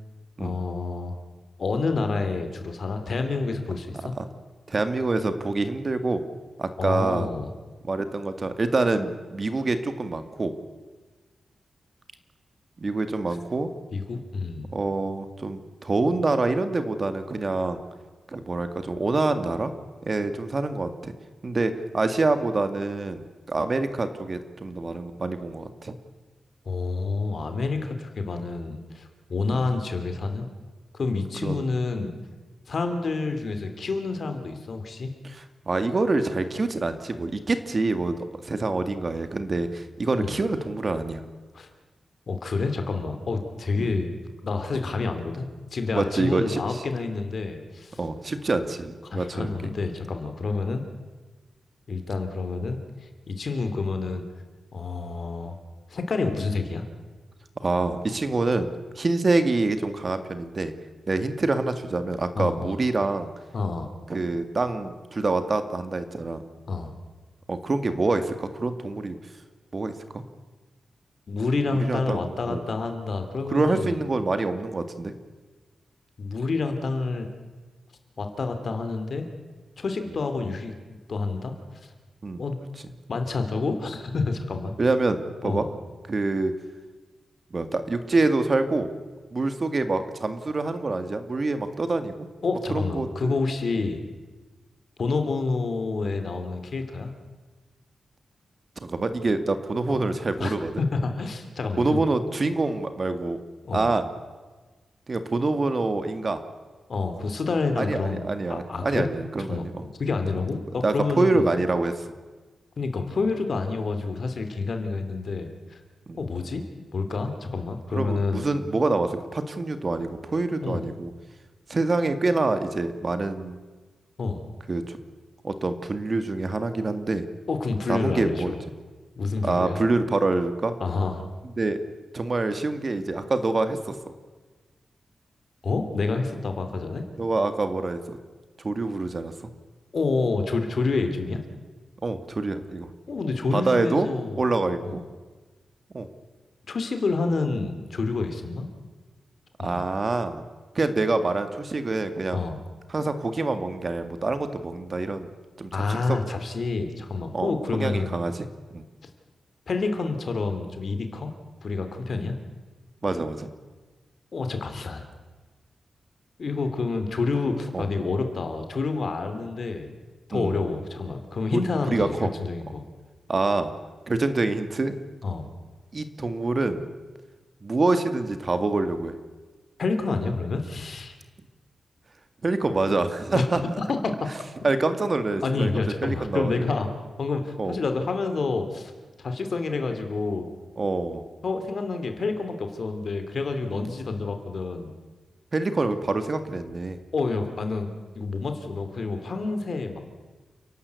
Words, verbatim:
어, 어느 나라에 주로 사나? 대한민국에서 볼 수 아, 있어? 아. 대한민국에서 보기 힘들고 아까 어, 말했던 것처럼 일단은 미국에 조금 많고 미국에 좀 많고 미국? 음. 어, 좀 더운 나라 이런 데보다는 그냥 그 뭐랄까 좀 온화한 나라에 좀 사는 것 같아. 근데 아시아보다는 아메리카 쪽에 좀 더 많은 많이 본 것 같아. 어, 아메리카 쪽에 많은 온화한 지역에 사는? 그럼 이 그런 친구는 사람들 중에서 키우는 사람도 있어, 혹시? 아 이거를 잘 키우진 않지 뭐 있겠지 뭐 세상 어딘가에 근데 이거를 응. 키우는 동물은 아니야. 어, 그래? 잠깐만. 어, 되게, 나 사실 감이 안 오거든? 지금 내가 맞지 이거 질문 쉽 아홉 개나 했는데, 어 쉽지 않지 감이, 감이 맞추는 게. 오는데, 잠깐만. 그러면은, 일단 그러면은, 이 친구는 그러면은, 어, 색깔이 무슨 색이야? 아 이 친구는 흰색이 좀 강한 편인데 내가 힌트를 하나 주자면 어, 아까 어, 물이랑 어, 그 땅 둘 다 왔다 갔다 한다 했잖아. 어. 어 그런 게 뭐가 있을까? 그런 동물이 뭐가 있을까? 물이랑 물이랑 땅을 땅, 왔다 어. 갔다 한다. 그걸 할 수 있는 그러면은, 건 많이 없는 것 같은데? 물이랑 땅을 왔다 갔다 하는데, 초식도 하고 육식도 한다? 음, 어, 그렇지. 많지 않다고? 잠깐만. 왜냐면, 어, 봐봐. 그, 뭐야, 딱 육지에도 살고, 물 속에 막 잠수를 하는 건 아니잖아. 물 위에 막 떠다니고, 어, 막 그런 잠깐만. 그거 것들. 혹시 보노보노에 나오는 캐릭터야? 잠깐만, 이게 나 보노보노를 잘 모르거든. 잠깐만, 보노보노 그, 주인공 마- 말고, 어, 아, 그러니까 보노보노인가? 어, 그 수달이랑 아니야, 아니야, 그런, 아, 아니야, 아, 아니야, 그래? 아니야. 그런 거 아니야. 잠깐만. 어. 그게 아니라고? 나 나 아까 포유류가 그러면은, 아니라고 했어. 그니까 포유류가 아니어가지고 사실 긴가민가 했는데, 어, 뭐지? 뭘까? 잠깐만. 그러면 그러면은, 무슨 뭐가 나왔을까? 파충류도 아니고 포유류도 어, 아니고 세상에 꽤나 이제 많은 어, 그 조- 어떤 분류 중에 하나긴 한데 어, 그럼 분류를 남은 게 알려줘. 뭐였지? 무슨 아 분류야? 분류를 바로 알려줄까? 아하. 근데 정말 쉬운 게 이제 아까 너가 했었어. 어? 내가 했었다고 아까 전에? 너가 아까 뭐라 했어? 조류 부르지 않았어? 어, 조, 조류의 일종이야? 어 조류야 이거. 어, 근데 조류 중에서, 바다에도 올라가 어, 있고. 어. 초식을 하는 조류가 있었나? 잠깐만. 아 그냥 내가 말한 초식은 그냥 어. 항상 고기만 먹는 게 아니라 뭐 다른 것도 먹는다 이런 좀 아, 잡식성 잡식. 잠깐만. 어, 어, 성향이 그러면은, 강하지? 응. 펠리컨처럼 좀 입이 커? 부리가 큰 편이야? 맞아, 맞아. 어, 잠깐만. 이거 그러면 조류, 아, 근데 어, 이거 어렵다. 조류가 아는데 더 응. 어려워. 잠깐만. 그러면 힌트 부, 하나 더 부리가 줘, 결정적인 커. 거. 아, 결정적인 힌트? 어. 이 동물은 무엇이든지 다 먹으려고 해. 펠리컨 아니야, 그러면? 펠리컨 맞아. 아니, 깜짝 놀래. 아니, 순간에 야, 갑자기 잠깐만. 펠리컨 그럼 나와가지고. 내가 방금 사실 어, 나도 하면서 잡식성이래가지고, 어. 어, 생각난 게 펠리컨밖에 없었는데, 그래가지고 넌지 던져봤거든. 펠리컨을 바로 생각해냈네. 어, 야, 나는 이거 못 맞췄어. 너 그리고 황새 막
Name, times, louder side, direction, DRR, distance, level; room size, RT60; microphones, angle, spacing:
voice 1, 0.4-1.2 1.6-4.1 6.8-7.5 13.9-14.7 26.6-30.5 30.9-32.1 32.7-35.1 40.1-40.4 41.5-41.7 42.3-44.1 44.4-48.0 49.0-50.8 51.9-52.8 53.3-54.2 54.7-55.6 55.9-56.8 62.3-62.8 63.5-63.9 66.7-66.9 71.3-74.0 76.2-77.3 78.2-79.3 79.8-80.7 81.1-81.5 82.4-82.6 83.1-84.7 85.4-85.7 92.4-94.0 95.0-97.1 99.9-100.0 100.4-102.0 103.6-103.9 106.9-108.2 108.5-109.1 109.5-109.7 110.0-111.5 112.8-115.8 116.1-116.6 116.9-118.4 120.6-120.9 124.2-124.4 127.5-128.6 129.2-129.8 130.8-131.3 135.6-137.0 139.9-141.4 143.1-144.5 144.8-145.0 146.7-148.7 149.6-149.8 152.3-152.6 155.7-158.1 159.7-161.3 161.6-162.3 164.3-165.0 166.4-169.9 170.3-172.1 172.4-172.8 175.2-175.5 179.8-181.1 183.3-183.5 183.9-184.0 185.4-186.9 187.2-188.9 189.2-190.5 191.4-194.9 197.1-200.0, left 4 dB, 65° left, 7 dB, 2.9 m, -28 dB
voice 2, 4.7-6.2 6.6-7.3 7.8-10.5 12.8-13.7 14.7-17.8 18.3-19.7 20.0-21.1 21.4-25.9 29.5-29.6 31.4-31.7 35.2-38.1 38.4-41.2 43.8-43.9 46.0-46.8 48.0-49.7 57.6-60.7 61.1-63.3 64.1-66.4 67.5-69.2 69.7-70.2 71.7-72.6 73.5-75.1 80.0-80.1 82.2-82.4 84.8-85.7 86.1-86.5 87.5-88.9 89.3-92.3 92.7-93.4 98.8-100.8 101.8-103.4 103.7-104.0 105.1-106.4 107.8-109.8 110.8-112.1 116.1-116.2 117.9-121.1 121.7-123.6 124.7-125.0 125.4-127.3 127.9-128.5 129.4-130.7 131.6-131.8 132.1-134.1 137.2-138.2 138.6-139.3 142.0-142.9 143.5-144.1 144.4-145.0 145.9-146.1 149.6-150.4 150.8-152.4 152.9-155.3 155.6-156.2 157.3-158.5 158.7-158.8 163.0-163.5 167.7-167.9 170.3-170.6 171.5-171.6 171.9-172.3 173.3-173.7 174.1-175.0 175.9-176.8 177.6-179.2 182.4-183.6 184.6-185.7 186.0-186.5 187.6-187.8 190.8-191.2 193.7-193.9 195.5-197.0, right 3 dB, 45° right, 9 dB, 1.9 m, -26 dB
29.0 x 11.5 x 8.2 m, 1.3 s
cardioid pair, 55°, 0 cm